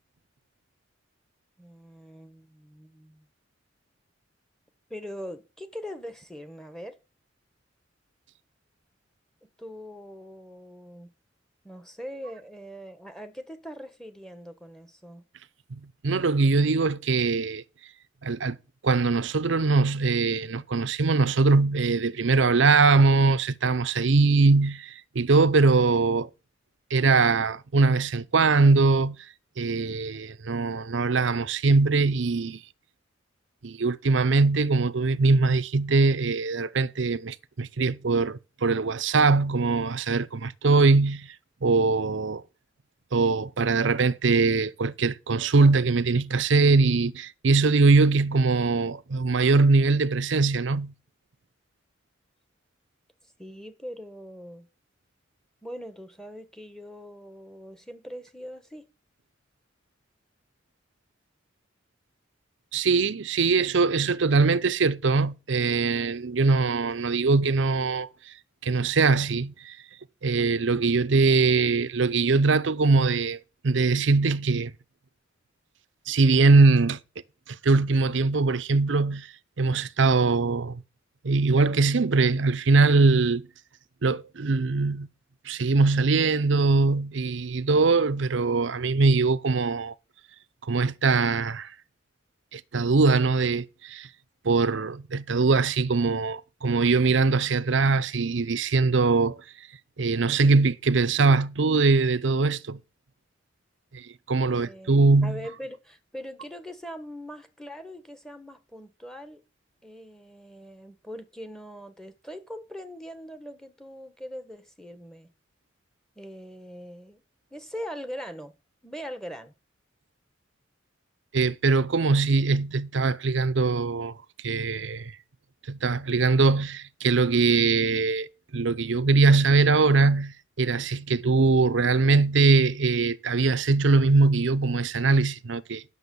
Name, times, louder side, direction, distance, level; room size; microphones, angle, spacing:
voice 1, 1.6-3.3 4.9-7.0 9.6-11.1 11.6-15.2 53.4-54.7 55.6-58.9 104.5-105.0 105.2-109.4 109.8-115.3 116.1-117.2 117.5-118.5 118.8-119.5, equal, 5° left, 1.3 m, -41 dB
voice 2, 15.7-17.6 18.2-18.6 18.8-26.3 26.9-29.2 29.6-32.6 33.6-41.3 41.6-42.4 43.1-50.9 62.7-68.3 68.6-69.8 70.2-73.4 73.6-74.7 76.1-77.0 77.5-79.3 79.6-80.8 81.2-83.5 84.0-85.1 85.5-89.9 90.6-91.7 92.5-94.1 94.4-99.4 100.0-102.8 103.9-105.4 121.3-124.1 124.4-125.1 125.7-128.3 128.5-135.8, right 3 dB, 70° right, 0.6 m, -22 dB
10.0 x 6.9 x 6.9 m
head